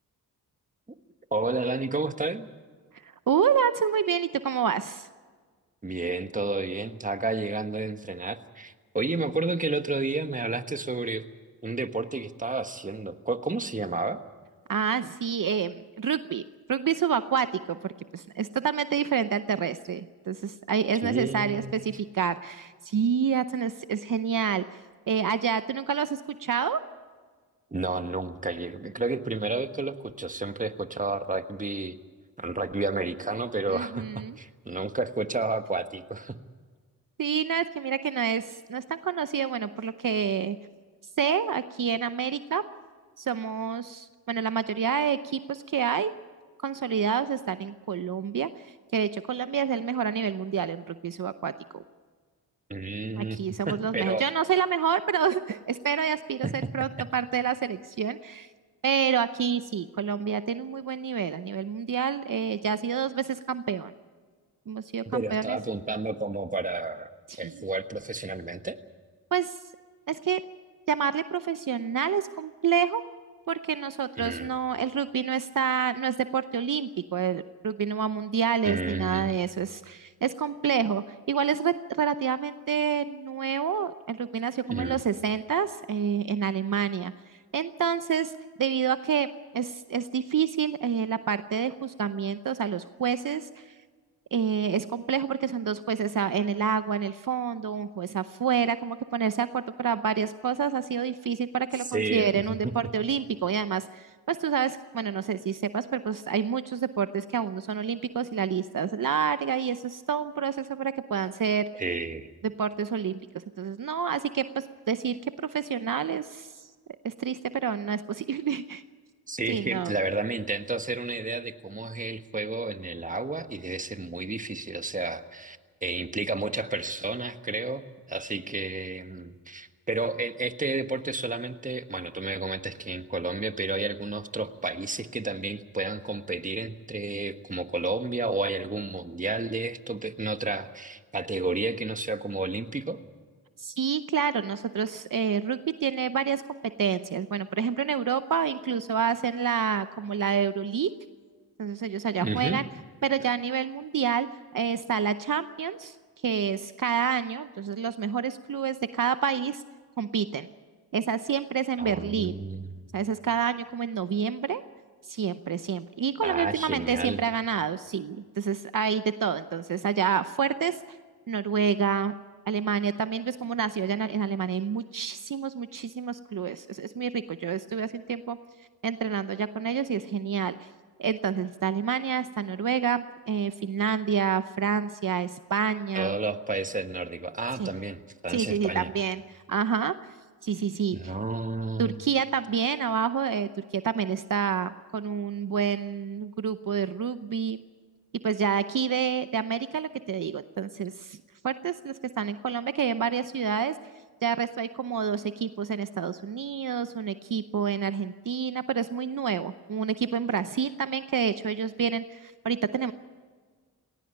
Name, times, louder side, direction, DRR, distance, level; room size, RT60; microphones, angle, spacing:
voice 1, 1.3-2.5 5.8-11.2 11.6-14.2 21.0-21.7 27.7-32.0 32.4-34.1 34.4-36.4 52.7-53.4 53.7-54.3 56.4-56.7 65.1-67.1 67.4-68.8 74.2-74.5 78.6-79.4 84.7-85.0 101.9-102.7 111.8-112.3 119.3-143.0 152.2-152.6 161.8-162.9 166.2-167.2 185.9-188.9 190.9-192.0, right 3 dB, 20° right, 9 dB, 1.3 m, -31 dB
voice 2, 3.0-5.1 14.7-16.4 16.7-24.6 25.1-26.8 33.7-34.4 37.2-40.6 41.2-42.6 43.2-46.1 46.6-51.5 53.2-58.5 58.8-63.9 64.7-65.6 67.3-67.6 69.3-69.6 70.1-70.4 70.9-73.0 73.5-87.1 87.5-88.3 88.6-89.3 89.5-93.6 94.3-111.6 112.6-113.2 113.6-115.2 115.4-116.6 117.0-118.8 119.5-119.9 143.6-150.9 151.6-152.6 153.0-154.3 154.5-155.9 156.2-159.6 160.0-160.5 160.9-162.3 162.9-164.6 165.1-170.8 171.3-172.1 172.5-178.4 178.8-180.7 181.0-186.1 187.6-187.7 188.3-189.2 189.5-190.1 190.4-191.1 191.8-197.6 198.2-201.2 201.4-203.7 204.2-212.9, right 7 dB, 55° right, 12 dB, 0.8 m, -28 dB
20.0 x 18.5 x 8.8 m, 1.5 s
cardioid pair, 65°, 38 cm